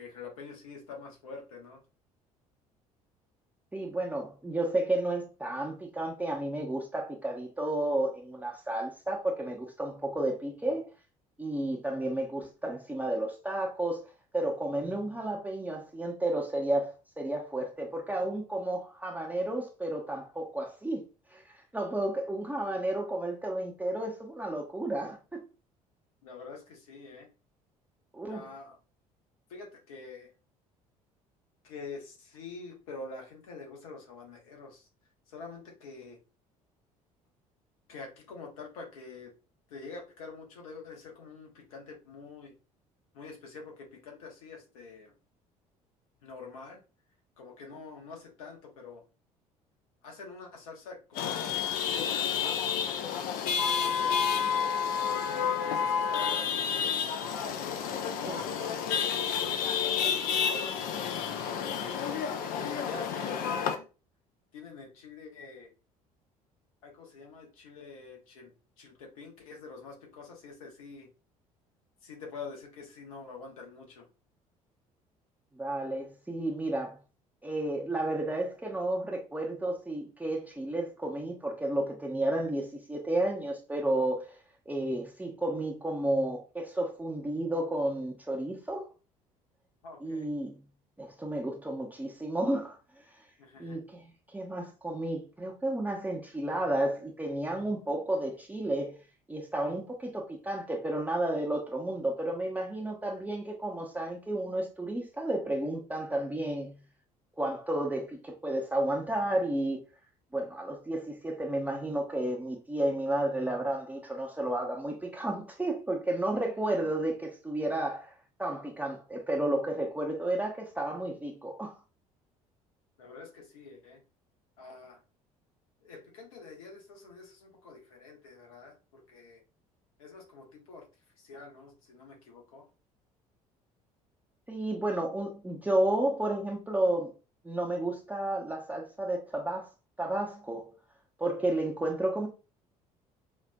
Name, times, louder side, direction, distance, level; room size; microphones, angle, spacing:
voice 1, 0.0-1.8 26.2-27.3 28.3-28.8 29.5-30.3 31.6-34.9 35.3-36.2 37.9-39.3 39.7-42.5 43.1-45.1 46.2-46.8 47.4-49.0 50.0-54.7 55.6-57.6 58.1-63.9 64.5-65.7 66.8-68.5 68.8-71.1 72.0-74.0 89.8-90.3 93.4-93.8 123.0-124.0 124.6-125.0 125.8-129.4 130.0-130.8 131.1-132.6, left 4 dB, 70° left, 1.1 m, -46 dB
voice 2, 3.7-10.9 11.4-21.0 21.3-21.4 21.7-25.4 28.1-28.5 58.2-58.3 75.6-77.0 77.4-84.4 84.7-88.9 90.0-90.5 91.0-92.8 93.1-93.2 93.6-99.0 99.3-106.7 107.4-109.8 110.3-118.1 118.4-121.8 134.5-137.1 137.4-139.7 140.0-140.7 141.2-142.3, right 1 dB, 10° right, 0.7 m, -32 dB
Chatter / Vehicle horn car horn honking / Traffic noise roadway noise, 51.2-63.8, left 7 dB, 50° left, 0.5 m, -30 dB
5.2 x 2.4 x 2.2 m
figure-of-eight pair, 55°, 19 cm